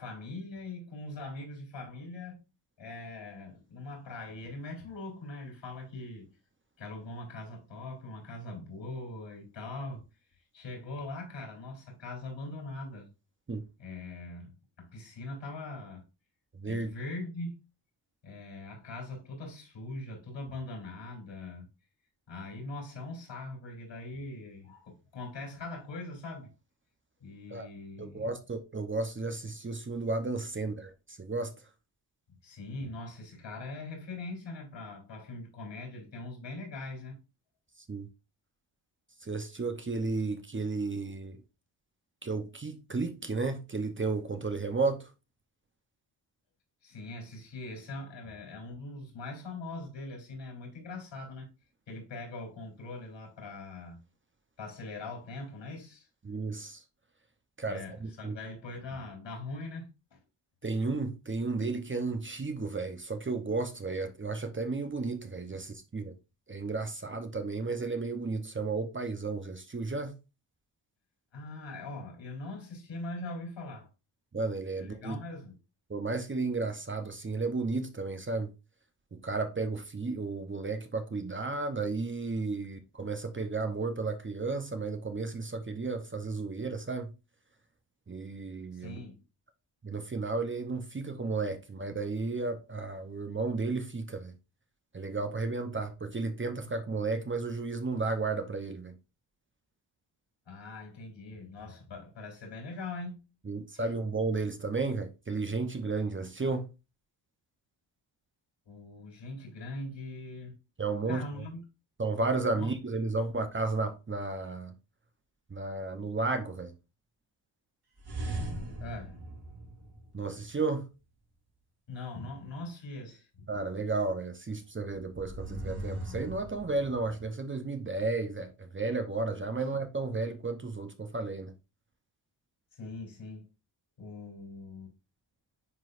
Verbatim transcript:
família e com os amigos de família é, numa praia. E ele mete o louco, né? Ele fala que, que alugou uma casa top, uma casa boa e tal. Chegou lá, cara, nossa, casa abandonada. Hum. É, a piscina tava Verde. verde, é, a casa toda suja, toda abandonada. Aí, nossa, é um sarro, porque daí acontece cada coisa, sabe? Ah, eu E gosto, eu gosto de assistir o filme do Adam Sandler. Você gosta? sim, nossa, esse cara é referência, né, pra, pra filme de comédia. Ele tem uns bem legais, né? Sim. Você assistiu aquele que ele que é o Key Click, né? Que ele tem o controle remoto? Sim, assisti. Esse é, é, é um dos mais famosos dele, assim, né? Muito engraçado, né? Ele pega o controle lá pra, pra acelerar o tempo, não é isso? Isso. Cara, É, sabe, só que daí depois dá, dá ruim, né? tem um, tem um dele que é antigo, velho. Só que eu gosto, velho. Eu acho até meio bonito, velho, de assistir, velho. É engraçado também, mas ele é meio bonito. Se chama O Paizão. Você assistiu já? Ah, ó, eu não assisti, mas já ouvi falar. Mano, ele é É legal bonito. mesmo. Por mais que ele é engraçado, assim, ele é bonito também, sabe? O cara pega o filho, o moleque pra cuidar, daí começa a pegar amor pela criança, mas no começo ele só queria fazer zoeira, sabe? E, Sim. e no final ele não fica com o moleque, mas daí a- a- o irmão dele fica, velho. É legal pra arrebentar, porque ele tenta ficar com o moleque, mas o juiz não dá a guarda pra ele, velho. Ah, entendi. Nossa, pa- parece ser bem legal, hein? E sabe um bom deles também, velho? Aquele Gente Grande, assistiu? O Gente Grande. Que é um monte, Cara, o nome. são vários O nome. amigos, eles vão pra uma casa na, na, na- no lago, velho. É. Não assistiu? Não, não, não assisti esse. Cara, legal, velho. Assiste pra você ver depois quando você tiver tempo. Isso aí não é tão velho, não. Acho que deve ser dois mil e dez. É, é velho agora já, mas não é tão velho quanto os outros que eu falei, né? Sim, sim. O...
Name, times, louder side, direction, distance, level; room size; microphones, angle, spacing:
voice 1, 0.0-2.4 2.8-6.3 6.8-10.0 10.5-13.1 13.8-14.5 14.8-16.0 16.7-17.5 18.2-21.7 22.3-26.5 27.2-28.3 32.3-37.2 46.8-51.5 51.9-54.0 54.6-56.1 57.7-60.2 71.3-73.9 74.8-75.5 88.7-89.2 100.5-103.2 103.7-103.8 108.7-110.6 111.1-111.6 112.5-112.7 118.8-119.2 121.9-123.5 132.8-133.4 134.0-134.9, left 2 dB, 70° left, 3.8 m, -41 dB
voice 2, 16.5-16.9 27.5-27.7 28.0-31.7 37.8-38.1 39.2-41.4 42.2-45.1 56.2-56.8 57.6-58.3 60.6-66.1 66.5-70.2 74.3-75.2 75.9-78.5 79.1-87.1 88.1-89.0 89.8-94.3 94.9-99.0 103.4-106.7 110.8-111.2 112.0-114.7 115.5-116.8 120.1-120.9 123.5-131.5, right 3 dB, 25° right, 0.9 m, -33 dB
sound 1, 118.0-120.4 125.0-127.3, right 1 dB, 50° right, 2.5 m, -39 dB
9.6 x 4.0 x 2.6 m
cardioid pair, 70°, 48 cm